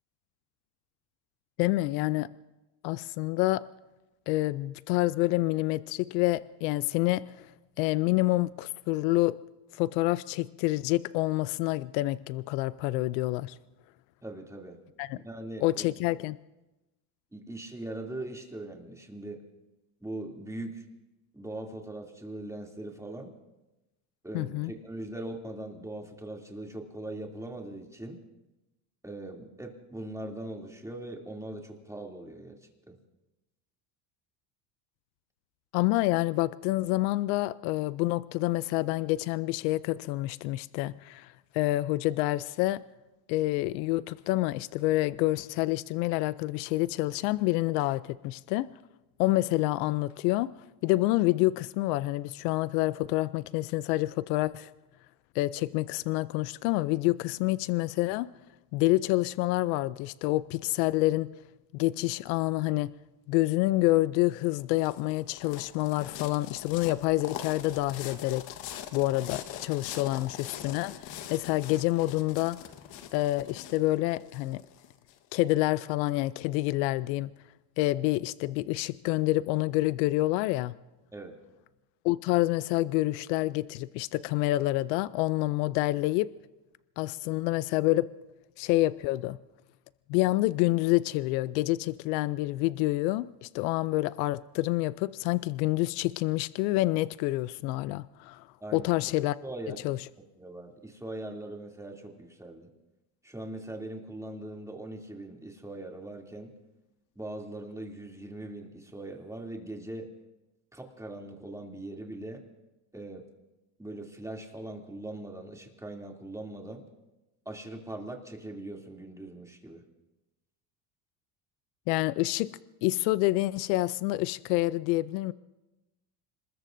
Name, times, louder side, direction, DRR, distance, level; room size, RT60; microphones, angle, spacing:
voice 1, 1.6-2.3 2.8-3.6 4.3-7.5 7.8-9.4 9.7-13.6 15.0-15.2 15.6-16.4 24.3-24.7 35.7-42.8 43.3-48.7 49.2-50.5 50.8-54.7 55.3-58.3 58.7-61.3 61.7-62.9 63.3-68.4 68.9-72.6 73.1-74.6 75.3-77.3 77.8-80.7 82.0-86.3 87.0-88.1 88.6-89.4 90.1-98.4 98.7-99.4 99.8-100.0 121.9-122.5 122.8-125.3, left 18 dB, 85° left, 17 dB, 0.6 m, -27 dB
voice 2, 14.2-14.8 15.2-16.0 17.3-19.4 20.0-20.8 21.3-23.3 24.2-28.2 29.0-32.6 32.9-33.0 81.1-81.4 98.6-99.1 99.4-99.9 100.4-102.7 103.2-106.5 107.1-110.1 110.7-112.4 112.9-113.2 113.8-116.8 117.4-119.8, right 1 dB, 5° right, 0 dB, 2.8 m, -41 dB
sound 1, 64.3-75.1, left 10 dB, 65° left, 1.5 m, -43 dB
26.0 x 21.0 x 2.7 m, 1.0 s
supercardioid pair, 100°, 49 cm